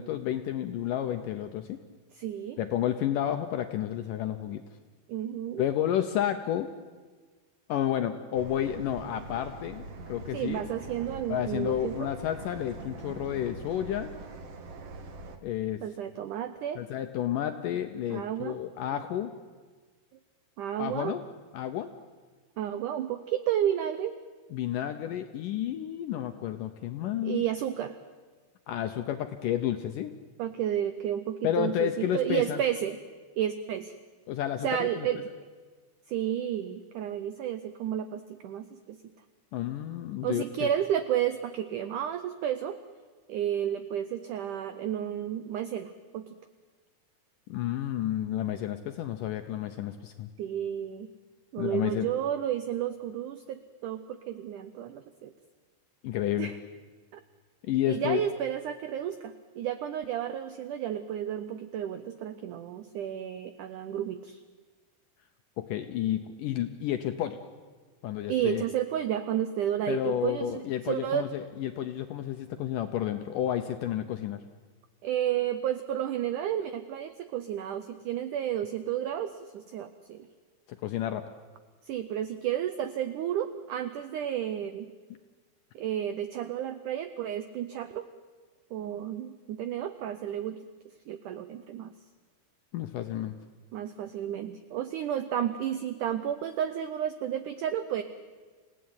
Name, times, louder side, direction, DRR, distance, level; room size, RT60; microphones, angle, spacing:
voice 1, 0.0-1.8 2.6-4.6 5.6-6.7 7.7-10.6 11.3-14.1 15.4-15.8 16.8-19.3 20.8-21.2 21.5-21.9 24.5-27.4 28.7-30.1 31.4-32.6 34.3-35.1 39.5-40.7 47.5-50.3 51.6-52.1 56.0-56.5 57.6-58.2 65.6-67.4 68.0-68.6 69.9-74.4 80.7-81.3 92.7-93.3, left 11 dB, 75° left, 7 dB, 2.0 m, -31 dB
voice 2, 2.1-2.6 5.1-5.6 10.3-12.1 15.8-16.8 18.1-18.6 18.9-19.0 20.6-21.2 22.6-24.1 27.2-28.0 30.4-33.0 33.4-34.0 34.6-35.2 36.1-39.0 40.2-42.8 43.3-46.2 50.4-51.1 51.5-55.3 56.4-56.6 57.1-57.2 57.9-64.4 68.3-71.2 75.0-80.3 81.9-84.9 85.8-88.0 88.7-90.6 91.1-91.9 93.7-98.0, right 10 dB, 85° right, 11 dB, 1.7 m, -32 dB
sound 1, 8.3-15.4, right 3 dB, 55° right, 1.9 m, -43 dB
27.5 x 17.0 x 9.5 m, 1.4 s
omnidirectional pair, 4.7 m